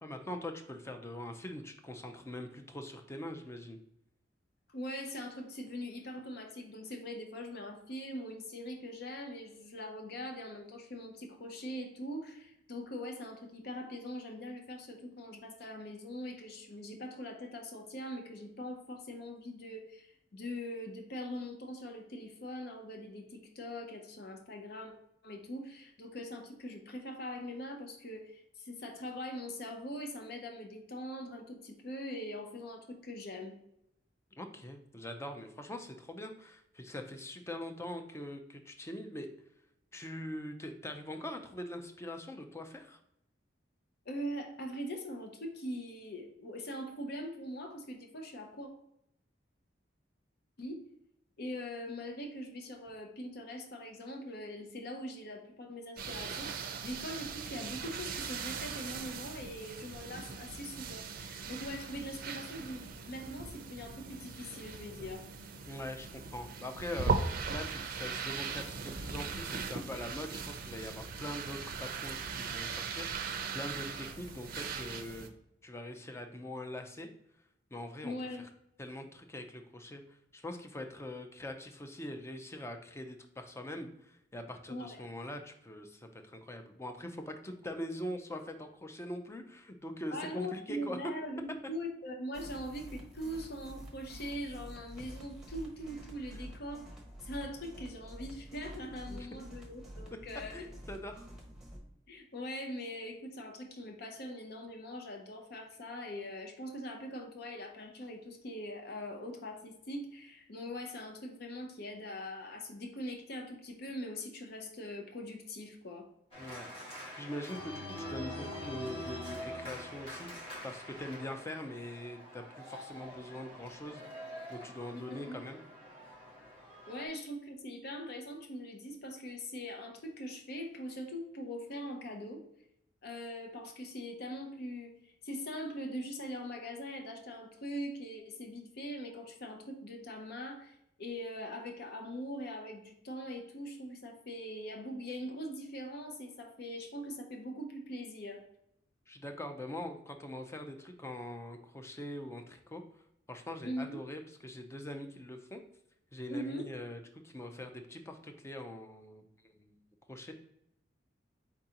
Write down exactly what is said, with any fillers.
Ah, maintenant, toi, tu peux le faire devant un film, tu te concentres même plus trop sur tes mains, j'imagine. Ouais, c'est un truc, c'est devenu hyper automatique. Donc c'est vrai, des fois je mets un film ou une série que j'aime et je la regarde et en même temps je fais mon petit crochet et tout. Donc euh, ouais, c'est un truc hyper apaisant. J'aime bien le faire surtout quand je reste à la maison et que je j'ai pas trop la tête à sortir, mais que j'ai pas forcément envie de, de, de perdre mon temps sur le téléphone, à regarder des TikTok, être sur Instagram et tout. Donc euh, c'est un truc que je préfère faire avec mes mains parce que c'est- ça travaille mon cerveau et ça m'aide à me détendre un tout petit peu et en faisant un truc que j'aime. Ok, j'adore, mais franchement, c'est trop bien. Puis que ça fait super longtemps que, que tu t'y es mis, mais tu t'es- t'arrives encore à trouver de l'inspiration de quoi faire? Euh, à vrai dire, c'est un truc qui... ouais, c'est un problème pour moi parce que des fois, je suis à court de vie. Et euh, malgré que je vais sur euh, Pinterest, par exemple, euh, c'est là où j'ai la plupart de mes inspirations. Des fois, je trouve qu'il y a beaucoup de choses qui se répètent énormément et je m'en lasse assez souvent. Donc, ouais, trouver de l'inspiration, maintenant, c'est devenu un peu plus difficile, je vais dire. Ouais, je comprends. Bah, après, euh, là, vu que ça se démocratise de plus en plus et que c'est un peu à la mode, je pense qu'il va y avoir plein d'autres patrons qui vont sortir, plein d'autres techniques, donc peut-être que tu vas réussir à être moins lassé. Mais en vrai, on peut faire Ouais. tellement de trucs avec le crochet. Je pense qu'il faut être euh, créatif aussi et réussir à créer des trucs par soi-même. Et à partir de ce Ouais. moment-là, tu peux, ça peut être incroyable. Bon, après, il faut pas que toute ta maison soit faite en crochet non plus, donc euh, c'est Ah non, compliqué, c'est quoi. clair. Écoute, euh, moi j'ai envie que tout soit en crochet, genre ma maison, tout, tout, tout, le décor. C'est un truc que j'ai envie de faire à un moment donné. Donc, euh, J'adore. ouais, mais écoute, c'est un truc qui me passionne énormément. J'adore faire ça. Et euh, je pense que c'est un peu comme toi et la peinture et tout ce qui est euh, autre artistique. Donc, ouais, c'est un truc vraiment qui aide à, à se déconnecter un tout petit peu, mais aussi tu restes euh, productif, quoi. Ouais. J'imagine que du coup, tu donnes beaucoup de, de, de tes créations aussi, parce que t'aimes bien faire, mais t'as plus forcément besoin de grand-chose, donc tu dois en donner quand même. Ouais, je trouve que c'est hyper intéressant que tu me le dises parce que c'est un truc que je fais pour, surtout pour offrir en cadeau. Euh, parce que c'est tellement plus... C'est simple de juste aller en magasin et d'acheter un truc et c'est vite fait, mais quand tu fais un truc de ta main et euh, avec amour et avec du temps et tout, je trouve que ça fait... Il y a beaucoup... il y a une grosse différence et ça fait... Je pense que ça fait beaucoup plus plaisir. Je suis d'accord, ben moi, quand on m'a offert des trucs en crochet ou en tricot, franchement, j'ai Mhm. adoré, parce que j'ai deux amis qui le font. J'ai une amie, Mhm. euh, du coup, qui m'a offert des petits porte-clés en en crochet.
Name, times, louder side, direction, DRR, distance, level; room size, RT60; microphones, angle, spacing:
voice 1, 0.0-3.8 34.3-39.3 39.9-43.0 65.7-75.3 75.6-77.1 77.7-78.5 78.8-91.0 96.3-96.5 99.1-99.3 100.5-101.3 116.4-125.6 149.1-152.8 153.3-155.6 156.1-159.8 160.1-160.3, left 1 dB, 15° left, 5 dB, 0.5 m, -43 dB
voice 2, 4.7-24.9 25.2-33.5 44.1-48.7 50.6-50.8 51.4-65.2 78.0-78.5 84.7-85.0 90.1-96.9 97.2-100.7 102.1-116.1 124.9-125.4 126.9-132.4 133.0-148.4 153.6-154.0 156.3-156.7, equal, 60° left, 3 dB, 0.7 m, -42 dB
sound 1, 56.0-75.3, right 5 dB, 50° right, 0.5 m, -39 dB
sound 2, 92.3-101.8, equal, 5° right, 1.0 m, -48 dB
Organ, 116.3-127.1, equal, 30° left, 1.5 m, -45 dB
4.6 x 3.8 x 2.8 m, 0.77 s
head